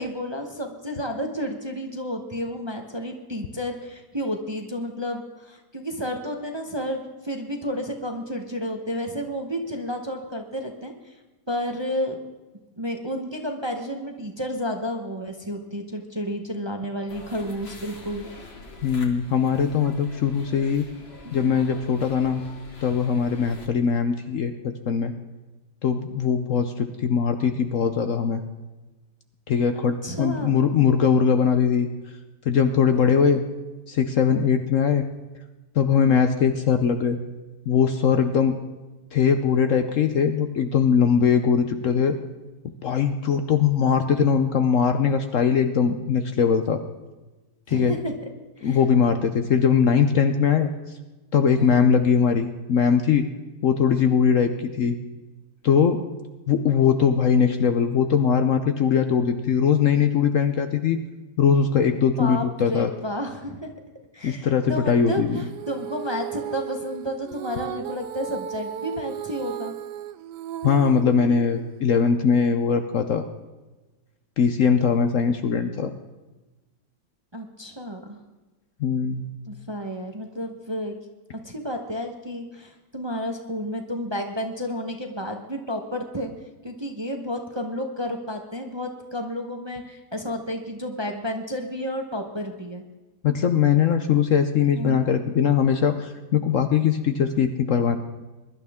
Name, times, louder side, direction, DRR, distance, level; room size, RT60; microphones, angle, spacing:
voice 1, 0.0-11.2 11.5-12.2 12.8-18.3 21.2-21.5 29.7-30.5 32.9-33.2 36.0-36.3 47.7-48.1 48.6-48.8 51.6-51.9 62.2-63.7 64.1-69.7 77.3-78.2 79.5-81.0 81.4-86.3 86.6-92.8 94.7-95.0, equal, 20° right, 3 dB, 0.9 m, -31 dB
sound 1, 17.1-23.7, left 2 dB, 40° left, 1.7 m, -45 dB
voice 2, 18.8-20.9 21.3-22.4 22.8-25.1 25.8-28.4 29.5-31.9 32.4-33.4 33.9-35.0 35.8-37.2 37.7-38.6 39.1-42.2 42.8-46.8 47.7-47.9 48.6-50.7 51.3-53.2 53.6-55.0 55.6-56.0 56.5-61.0 61.4-62.9 64.2-65.5 70.6-73.3 74.4-75.9 78.8-79.3 93.2-98.0, left 7 dB, 60° left, 7 dB, 1.0 m, -21 dB
Female singing, 65.3-71.8, right 11 dB, 80° right, 1.2 m, -35 dB
22.5 x 11.5 x 3.6 m, 1.2 s
omnidirectional pair, 1.8 m